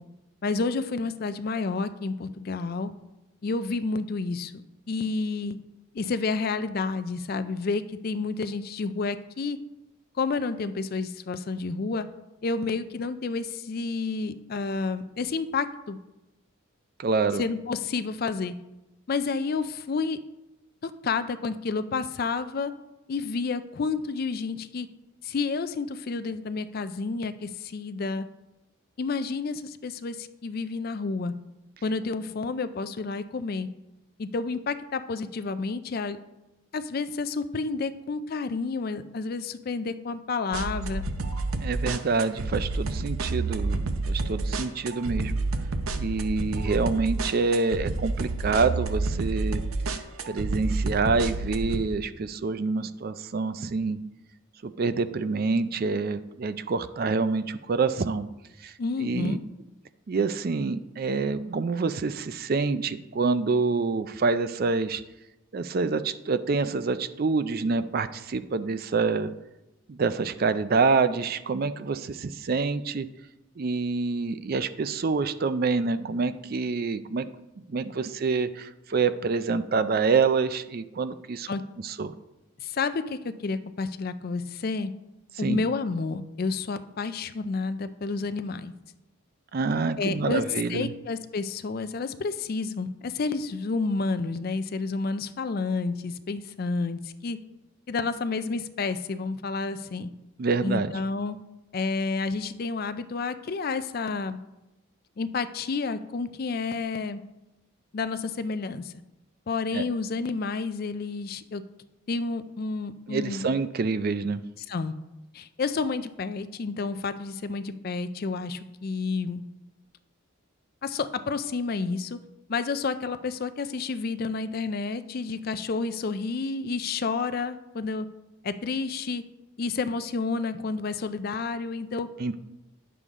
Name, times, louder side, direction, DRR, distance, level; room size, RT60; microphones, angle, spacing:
voice 1, 0.4-2.9 3.4-4.6 4.9-5.6 5.9-9.6 10.2-12.1 12.4-16.0 17.4-18.5 19.1-20.2 20.8-22.7 23.1-24.9 25.2-28.3 29.0-31.3 31.8-33.7 34.2-36.2 36.7-41.0 58.8-59.4 81.5-81.6 82.6-84.9 85.4-88.7 90.0-90.4 90.7-97.4 97.9-100.1 100.6-101.4 101.7-104.4 105.2-107.2 107.9-108.9 109.5-111.6 112.1-113.6 114.7-114.9 115.3-119.4 120.8-122.2 122.5-128.1 128.4-129.2 129.6-132.1, left 4 dB, 45° left, 12 dB, 0.4 m, -30 dB
voice 2, 17.0-17.4 41.6-45.4 45.9-49.6 49.9-54.0 54.6-58.3 58.6-58.7 59.0-59.4 60.1-65.0 65.5-69.3 69.9-73.1 73.6-77.3 77.7-81.5 81.8-82.1 85.4-85.6 89.5-90.9 100.4-101.0 109.7-109.8 113.1-114.4 132.2-132.4, right 4 dB, 45° right, 12 dB, 0.4 m, -27 dB
sound 1, 40.5-51.9, right 3 dB, 85° right, 0.7 m, -29 dB
9.7 x 6.9 x 3.6 m, 0.98 s
head